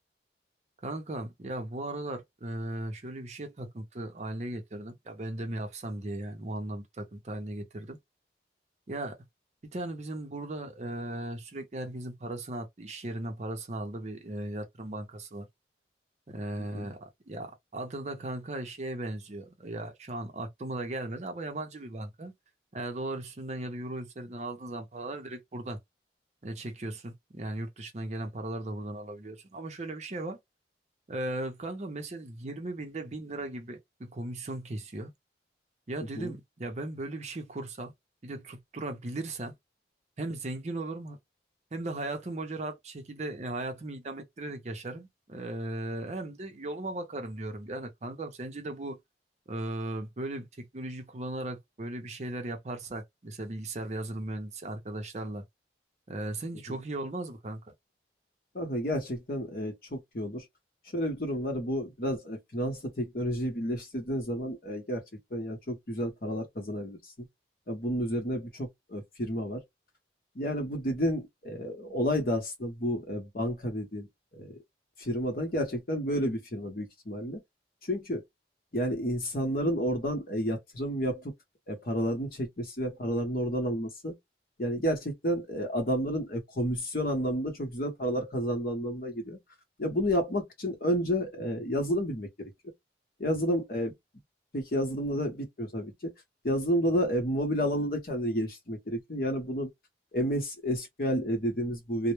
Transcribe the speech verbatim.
Kankam ya bu aralar eee, şöyle bir şeye takıntı haline getirdim. Ya ben de mi yapsam diye yani o anlamda takıntı haline getirdim. Ya bir tane bizim burada eee, sürekli herkesin parasını attı, iş yerinden parasını aldı bir eee, yatırım bankası var. Hı hı. Eee, ya adı da kanka şeye benziyor. Ya şu an aklıma da gelmedi ama yabancı bir banka. Eee, dolar üstünden ya da euro üzerinden aldığın zaman paraları direkt buradan e, çekiyorsun. Yani yurt dışından gelen paraları da buradan alabiliyorsun. Ama şöyle bir şey var. Ee, kanka mesela yirmi binde bin lira gibi bir komisyon kesiyor. Hı Ya hı. dedim ya ben böyle bir şey kursam bir de tutturabilirsem hem zengin olurum hem de hayatım boyunca rahat bir şekilde e, hayatımı idam ettirerek yaşarım. Ee, hem de yoluma bakarım diyorum. Yani kankam sence de bu e, böyle bir teknoloji kullanarak böyle bir şeyler yaparsak mesela bilgisayar ve yazılım mühendisi arkadaşlarla e, Hı sence hı. çok iyi olmaz mı kanka? Kanka gerçekten e, çok iyi olur. Şöyle bir durum var. Bu biraz e, finansla teknolojiyi birleştirdiğin zaman e, gerçekten yani çok güzel paralar kazanabilirsin. Ya bunun üzerine birçok e, firma var. Yani bu dediğin e, olay da aslında bu e, banka dediğin e, firma da gerçekten böyle bir firma büyük ihtimalle. Çünkü yani insanların oradan e, yatırım yapıp e, paralarını çekmesi ve paralarını oradan alması yani gerçekten e, adamların e, komisyon anlamında çok güzel paralar kazandığı anlamına geliyor. Ya bunu yapmak için önce e, yazılım bilmek gerekiyor. Yazılım e, peki yazılımda da bitmiyor tabii ki. Yazılımda da e, mobil alanında kendini geliştirmek gerekiyor. Yani bunun M S S Q L dediğimiz bu veri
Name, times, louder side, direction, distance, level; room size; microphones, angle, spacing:
voice 1, 0.8-8.0 8.9-9.2 9.7-15.5 16.3-17.0 17.3-22.3 22.7-25.8 26.4-30.4 31.1-35.1 35.9-37.9 38.2-39.5 40.2-41.2 41.7-49.0 49.5-55.4 56.1-57.7, right 2 dB, 40° right, 0.5 m, -37 dB
voice 2, 58.5-60.4 60.9-65.0 65.3-67.0 67.7-69.6 70.4-74.1 74.3-74.5 75.0-77.4 77.9-78.2 78.7-81.3 81.7-84.1 84.6-89.4 89.8-92.5 93.2-93.9 94.5-96.1 96.4-99.7 100.1-102.1, equal, 50° left, 0.8 m, -30 dB
2.1 x 2.0 x 2.9 m
head